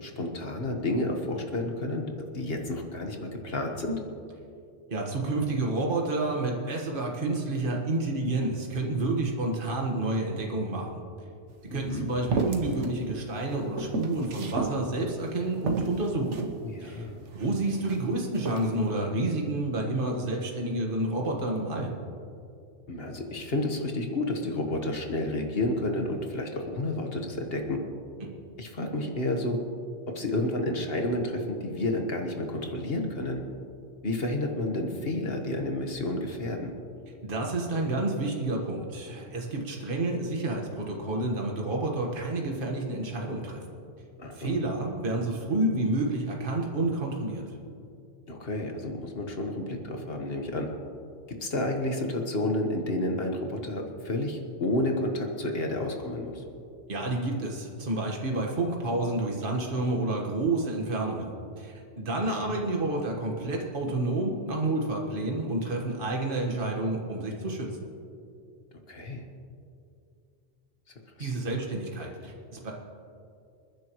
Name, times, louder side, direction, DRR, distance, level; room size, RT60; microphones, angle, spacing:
voice 1, 0.0-4.0 11.7-12.1 16.6-17.2 22.9-27.8 28.6-29.6 30.1-33.4 34.0-36.7 44.2-44.6 48.3-50.7 51.4-56.4 62.2-62.6 68.7-69.2 71.2-71.3, left 1 dB, 55° left, 3 dB, 1.6 m, -30 dB
voice 2, 4.9-11.0 11.6-16.3 16.8-17.1 17.3-21.9 37.2-43.6 44.3-47.4 56.9-67.7 71.2-72.7, right 2 dB, 45° right, 0 dB, 1.7 m, -29 dB
sound 1, 11.5-11.6 12.3-13.0 13.4-14.8 15.2-15.3 15.7-16.6 17.3-18.0 18.3-18.7, right 3 dB, 80° right, 1.4 m, -31 dB
28.0 x 10.0 x 3.1 m, 2.5 s
omnidirectional pair, 1.2 m